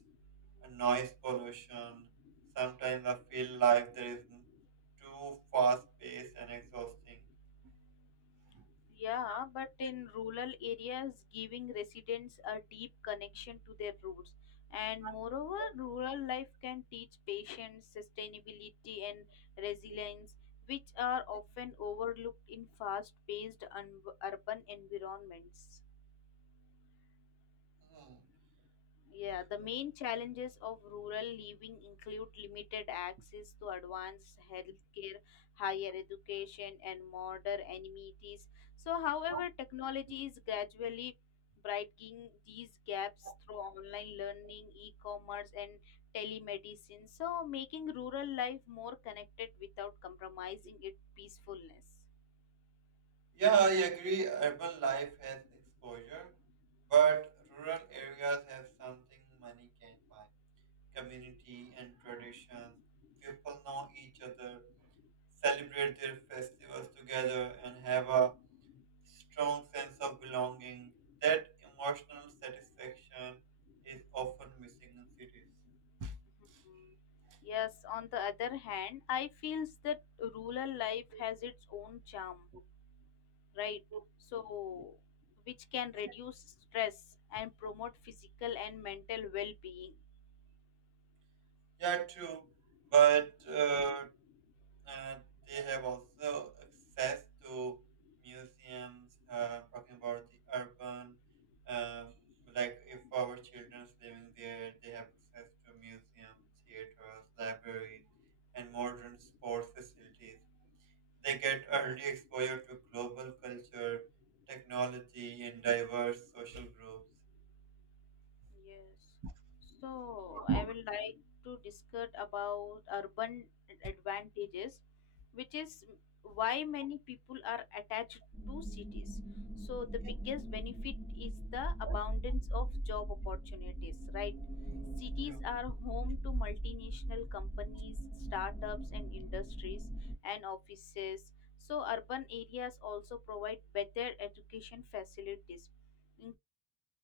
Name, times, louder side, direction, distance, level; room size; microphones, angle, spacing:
voice 1, 0.6-2.1 2.6-4.4 5.0-7.2 9.8-9.9 15.0-15.2 15.6-15.7 27.9-28.2 39.3-39.4 53.4-55.4 55.8-56.3 56.9-59.0 59.4-60.3 60.9-62.7 63.2-64.7 65.4-68.4 69.1-70.9 71.2-73.4 73.9-75.3 76.0-76.1 91.8-92.4 92.9-94.1 94.9-96.7 97.0-97.8 98.2-101.1 101.7-102.1 102.5-106.3 106.7-108.0 108.5-109.2 109.4-110.4 111.2-114.1 114.5-117.0 119.2-119.3 120.3-120.7 131.9-132.0 134.7-134.9 135.3-135.4, right 7 dB, 50° right, 0.6 m, -35 dB
voice 2, 9.0-14.2 14.7-17.8 18.2-19.2 19.6-20.3 20.7-23.0 23.3-25.5 29.1-34.2 34.5-35.2 35.6-36.0 36.3-38.4 38.9-41.1 41.6-43.1 43.5-45.8 46.1-49.5 49.8-50.9 51.2-51.7 61.1-61.3 76.7-76.8 77.5-82.4 83.6-83.8 84.3-84.9 85.7-86.3 86.7-86.9 87.3-88.1 88.4-89.9 118.7-118.9 119.8-121.1 121.4-121.6 121.9-123.4 123.8-124.7 125.3-125.7 126.2-128.2 128.5-128.6 128.9-129.0 129.7-134.3 135.0-137.9 138.3-139.8 140.2-140.6 141.0-141.2 141.7-143.0 143.3-145.6 146.2-146.4, left 9 dB, 90° left, 0.7 m, -40 dB
sound 1, 128.3-140.1, right 1 dB, 10° left, 0.7 m, -40 dB
2.3 x 2.3 x 2.6 m
cardioid pair, 155°, 39 cm